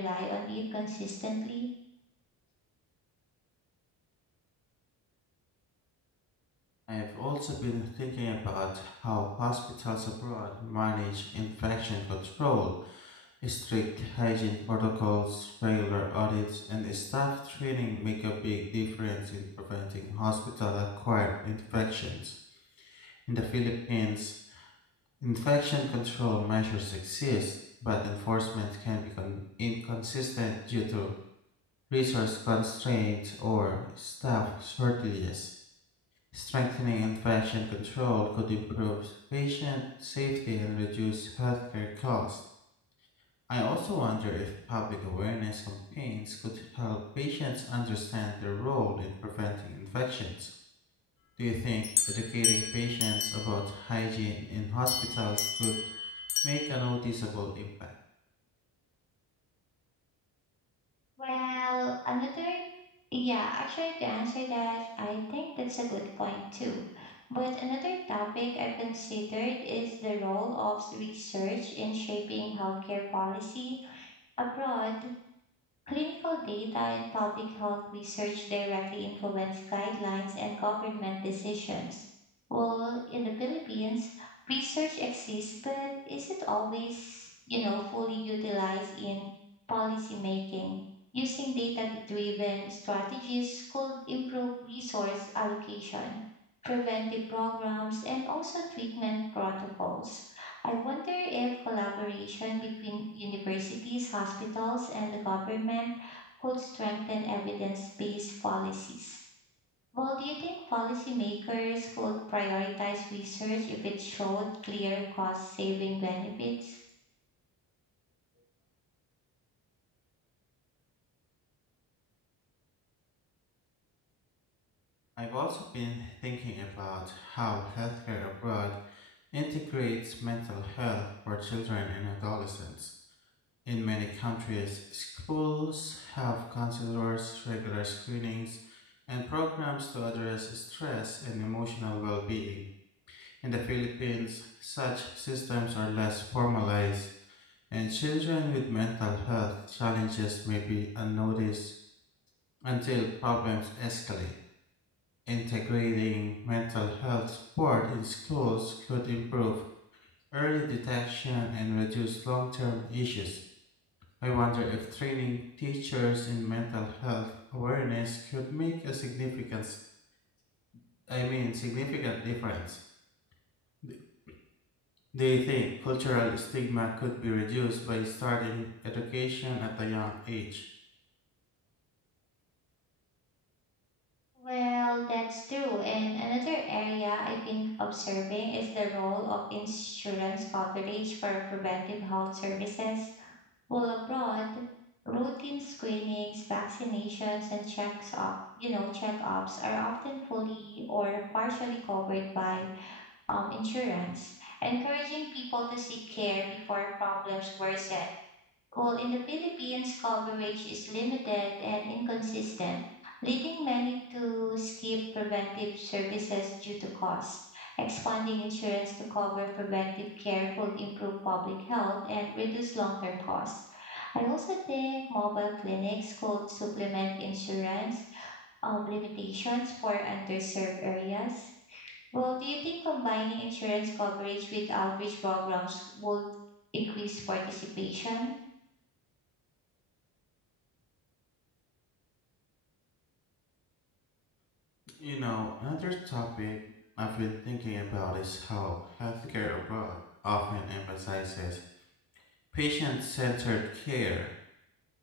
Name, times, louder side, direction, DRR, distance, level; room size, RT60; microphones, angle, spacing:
voice 1, 0.0-1.7 61.2-62.6 63.1-74.1 74.4-75.1 75.9-82.0 82.5-89.3 89.7-90.8 91.1-96.2 96.6-109.2 109.9-116.8 184.4-193.3 193.7-194.6 195.0-198.3 198.6-208.1 208.7-228.4 228.6-236.3 236.7-238.4, left 1 dB, 15° left, -2 dB, 1.4 m, -34 dB
voice 2, 6.9-22.3 22.8-24.7 25.2-27.5 27.8-31.2 31.9-35.5 36.3-42.4 43.5-50.5 51.4-56.1 56.4-57.9 125.2-132.9 133.7-138.8 139.1-142.6 143.1-147.1 147.7-151.7 152.6-154.3 155.3-159.6 160.3-163.4 164.2-169.7 171.1-172.8 173.8-174.0 175.1-180.6 245.0-246.6 247.0-251.6 252.5-254.3, left 4 dB, 50° left, 2 dB, 1.4 m, -33 dB
sound 1, 51.8-53.7 54.9-56.9, left 8 dB, 70° left, 0.6 m, -32 dB
8.0 x 3.0 x 2.2 m, 0.76 s
cardioid pair, 70°, 45 cm